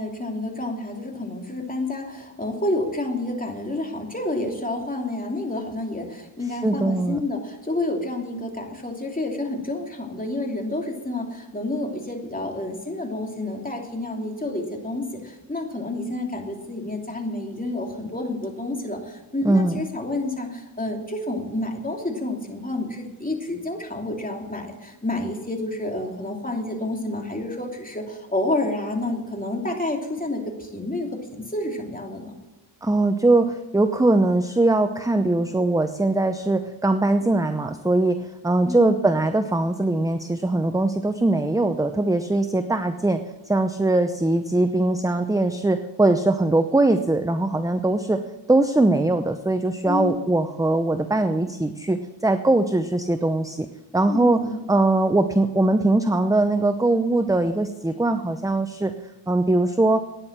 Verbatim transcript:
这样的一个状态，就是可能就是搬家，呃，会有这样的一个感觉，就是好像这个也需要换了呀，那个好像也应该是的，换个新的，就会有这样的一个感受。其实这也是很正常的，因为人都是希望能拥有一些比较呃新的东西，能代替那样的旧的一些东西。那可能你现在感觉自己面家里面已经有很多很多东西了，嗯，那其实嗯。想问一下，呃，这种买东西的这种情况，你是一直经常会这样买买一些，就是呃可能换一些东西吗？还是说只是偶尔啊？那可能大概出现的一个频率和频次是什么样的呢？哦，就有可能是要看，比如说我现在是刚搬进来嘛，所以，嗯，这本来的房子里面其实很多东西都是没有的，特别是一些大件，像是洗衣机、冰箱、电视，或者是很多柜子，然后好像都是都是没有的，所以就需要嗯我和我的伴侣一起去再购置这些东西。然后，嗯呃，我平我们平常的那个购物的一个习惯好像是，嗯，比如说。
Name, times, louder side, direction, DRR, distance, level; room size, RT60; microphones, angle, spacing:
voice 1, 0.0-32.4 38.6-39.0 49.9-50.2 54.1-54.6, left 2 dB, 15° left, 1 dB, 2.9 m, -29 dB
voice 2, 6.6-7.2 19.4-19.8 32.8-38.2 38.4-43.2 43.5-48.2 48.5-52.0 52.2-53.7 53.9-54.4 54.7-58.9 59.3-60.0, right 2 dB, 5° right, 8 dB, 0.7 m, -21 dB
12.5 x 9.8 x 7.4 m, 1.1 s
cardioid pair, 80°, 49 cm